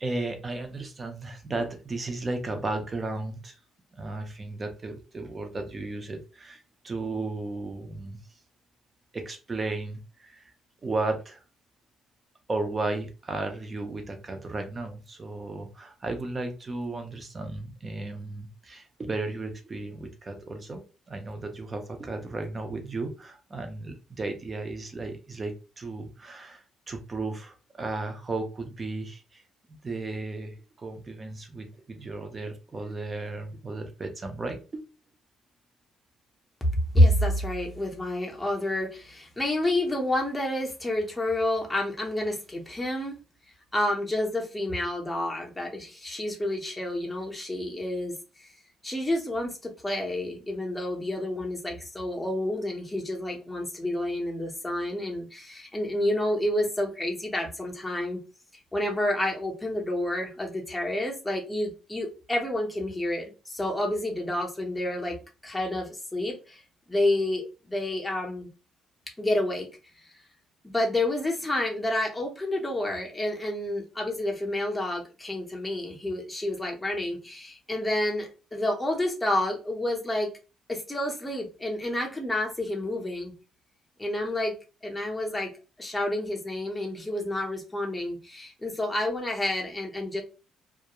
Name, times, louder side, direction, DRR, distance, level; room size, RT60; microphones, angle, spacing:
voice 1, 0.0-3.6 3.9-8.2 9.1-10.5 10.8-11.4 12.5-29.4 29.7-34.8, right 2 dB, 25° right, 6 dB, 0.5 m, -34 dB
voice 2, 36.9-43.2 43.7-48.5 48.8-58.2 58.7-65.2 65.4-66.6 66.9-68.5 69.2-69.7 70.6-80.3 80.7-83.3 84.0-84.5 84.8-85.5 85.8-90.2, left 1 dB, 10° left, 0 dB, 0.7 m, -29 dB
2.4 x 2.0 x 2.9 m, 0.32 s
cardioid pair, 115°, 0 cm